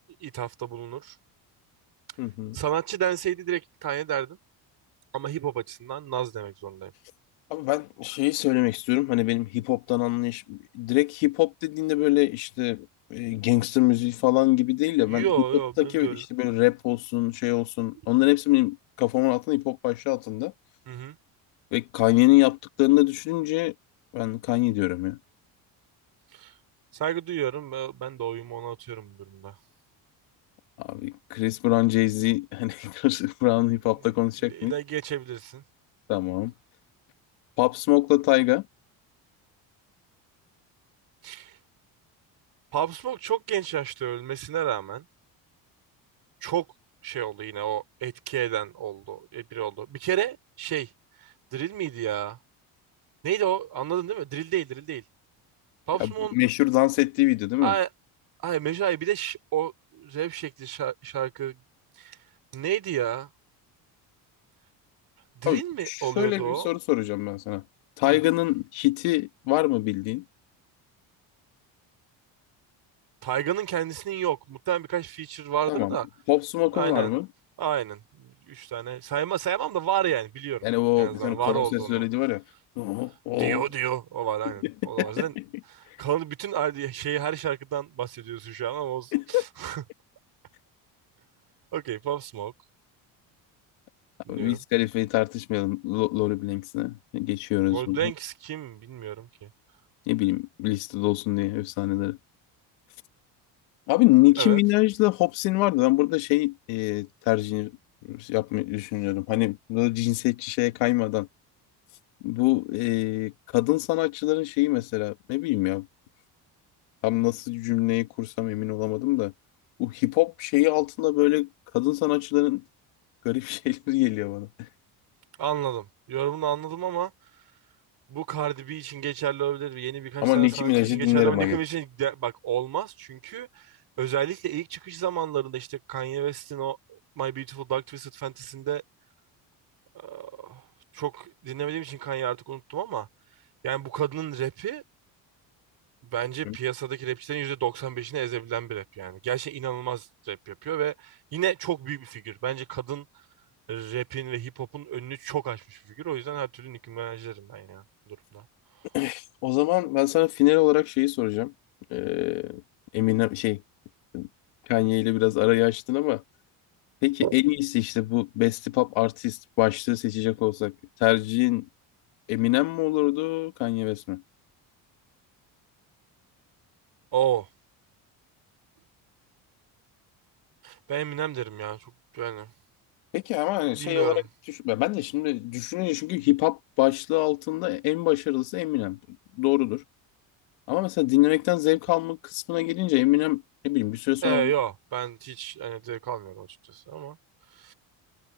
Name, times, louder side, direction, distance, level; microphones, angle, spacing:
voice 1, 0.2-1.2 2.5-4.4 5.1-6.9 15.1-16.2 20.9-21.2 26.3-26.5 26.9-29.5 34.4-35.6 41.2-41.5 42.7-45.1 46.4-46.7 47.0-50.9 51.2-52.4 53.2-55.0 55.9-56.3 57.6-57.9 58.4-61.6 62.0-62.2 62.5-63.3 65.4-66.8 68.0-68.2 73.2-76.1 76.7-77.1 77.6-80.7 81.0-82.0 83.4-85.3 85.7-89.8 91.7-92.5 94.3-94.6 97.6-99.5 104.4-104.6 125.4-127.1 128.1-138.8 139.9-140.6 140.9-143.1 143.6-144.8 146.0-153.1 153.7-158.4 167.2-167.3 177.1-177.5 180.6-182.5 183.7-184.2 194.2-197.2 197.6-197.7, right 11 dB, 55° right, 5.5 m, -30 dB
voice 2, 2.2-2.6 7.5-15.3 15.8-20.5 21.7-23.7 24.1-25.2 30.8-34.7 36.1-36.5 37.6-38.6 56.0-57.7 65.5-67.6 68.0-70.2 75.7-76.0 76.3-77.3 80.6-82.4 82.8-83.6 84.6-85.4 89.1-89.4 94.3-98.1 100.1-102.2 103.9-107.7 108.1-111.3 112.2-115.9 117.0-119.3 119.8-121.5 121.7-122.6 123.2-124.7 130.2-131.6 146.4-146.6 158.9-161.5 161.9-162.6 162.9-163.6 164.1-164.3 164.7-166.2 167.0-170.7 171.0-171.6 172.3-174.2 183.1-184.1 184.6-189.0 189.4-189.8 190.7-194.5, left 22 dB, 90° left, 3.1 m, -24 dB
cardioid pair, 100°, 43 cm